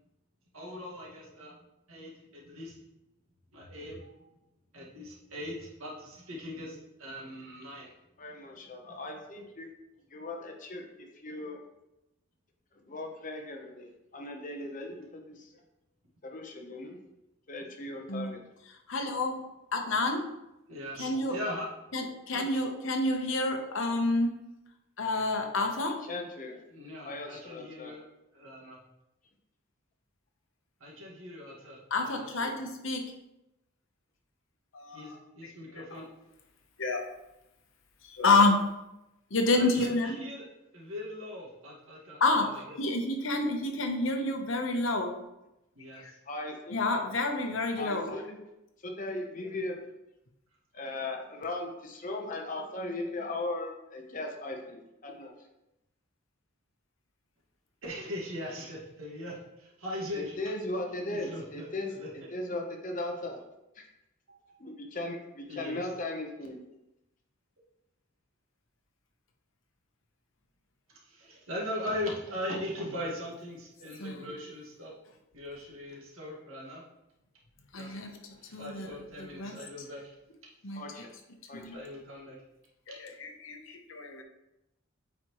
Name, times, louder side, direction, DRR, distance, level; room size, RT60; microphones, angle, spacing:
voice 1, 0.5-1.6 1.9-2.8 3.5-4.2 4.7-7.9 20.7-21.7 22.3-22.6 26.7-28.1 28.3-28.8 30.8-32.5 34.9-36.1 39.5-40.5 40.7-42.8 45.8-46.2 57.8-60.3 61.1-62.1 64.3-64.5 65.5-65.8 71.0-74.9 75.3-76.8 77.7-78.0 78.4-80.0 81.7-82.4, left 1 dB, 85° right, -3 dB, 1.9 m, -40 dB
voice 2, 8.2-9.7 10.1-11.6 12.7-15.5 16.2-17.0 17.5-18.4 25.8-26.6 27.0-27.9 46.3-46.8 47.8-48.4 48.8-49.8 50.7-55.3 60.1-63.4 63.7-63.9 64.6-66.6 80.8-81.1 81.5-81.9, left 2 dB, 40° left, 2 dB, 0.9 m, -38 dB
voice 3, 18.9-19.4 19.7-20.3 21.0-21.4 21.9-24.3 25.0-26.0 31.9-33.0 34.7-35.0 35.9-36.0 36.8-37.0 38.1-38.6 39.3-40.1 42.2-42.5 42.8-45.1 46.0-46.1 46.7-48.2 74.0-74.3 77.7-78.1 78.5-79.6 80.6-80.8 81.5-81.8 82.9-84.2, left 2 dB, 70° left, 4 dB, 0.9 m, -29 dB
8.3 x 4.4 x 3.1 m, 0.91 s
head